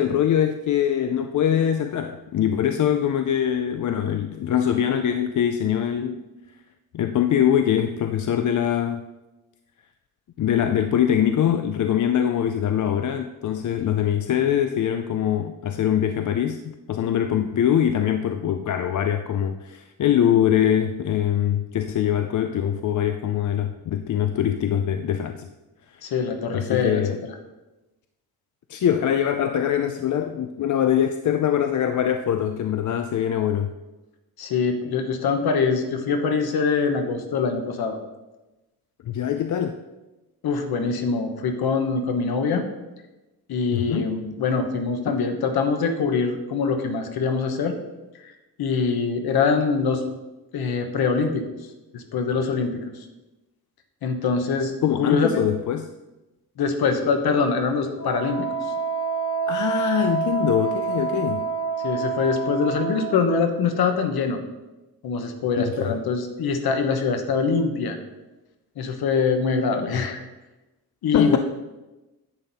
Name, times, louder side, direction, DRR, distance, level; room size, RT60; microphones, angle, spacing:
voice 1, 0.0-6.2 6.9-9.1 10.4-25.5 25.9-26.0 26.5-27.2 28.7-33.7 39.1-39.8 43.7-44.1 54.8-55.9 59.5-61.5 65.7-66.0 69.8-70.0 71.1-71.4, left 9 dB, 55° left, 8 dB, 0.5 m, -23 dB
voice 2, 26.0-27.0 34.4-38.0 40.4-42.7 43.5-47.8 48.2-48.3 48.6-50.0 50.5-51.4 51.9-52.8 54.0-55.4 56.6-58.5 61.8-64.4 65.0-68.0 68.8-70.2 71.0-71.4, left 5 dB, 90° left, 6 dB, 1.3 m, -23 dB
Wind instrument woodwind instrument, 58.0-63.2, right 5 dB, 35° left, 2.2 m, -27 dB
10.5 x 7.9 x 4.2 m, 1.0 s
wide cardioid pair, 165°, 36 cm